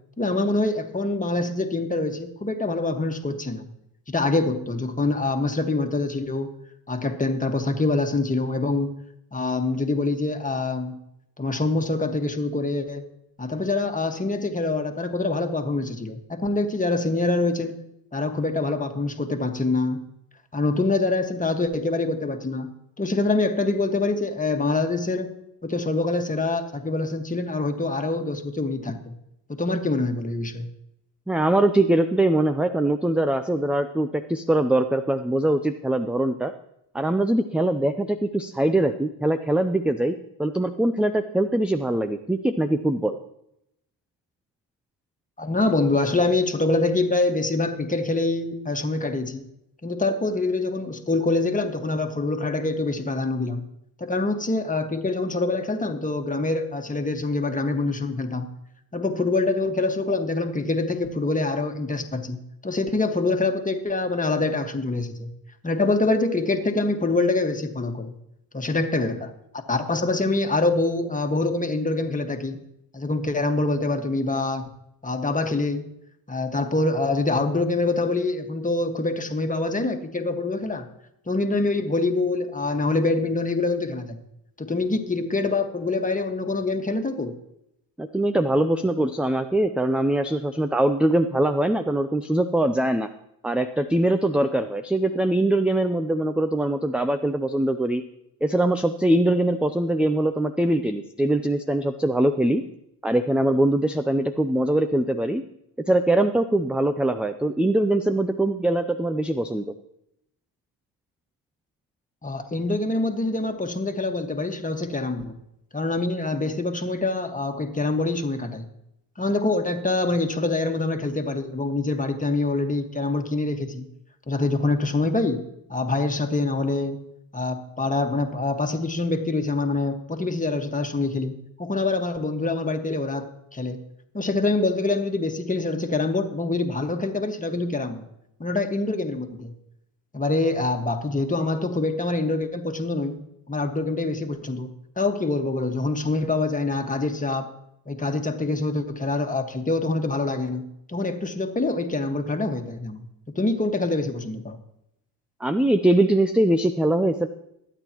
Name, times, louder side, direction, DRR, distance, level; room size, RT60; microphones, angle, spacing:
voice 1, 0.2-3.7 4.1-6.5 6.9-8.9 9.3-11.0 11.4-13.0 13.4-17.8 18.1-20.0 20.5-25.3 25.6-29.1 29.5-30.7 45.4-49.4 49.8-53.6 54.0-58.5 58.9-65.3 65.6-68.1 68.5-72.6 72.9-74.6 75.0-75.9 76.3-80.9 81.3-84.2 84.6-87.4 112.2-115.3 115.7-118.7 119.2-123.9 124.3-125.4 125.7-127.0 127.3-133.8 134.1-138.0 138.4-139.5 140.1-143.2 143.5-147.5 147.9-153.0 153.3-154.6, left 2 dB, 20° left, 5 dB, 1.6 m, -25 dB
voice 2, 31.3-36.5 36.9-43.2 88.0-93.1 93.4-98.0 98.4-102.6 103.0-105.4 105.9-109.7 155.4-157.3, right 1 dB, 5° right, 9 dB, 0.5 m, -22 dB
21.5 x 9.0 x 3.0 m, 0.81 s
cardioid pair, 75°, 43 cm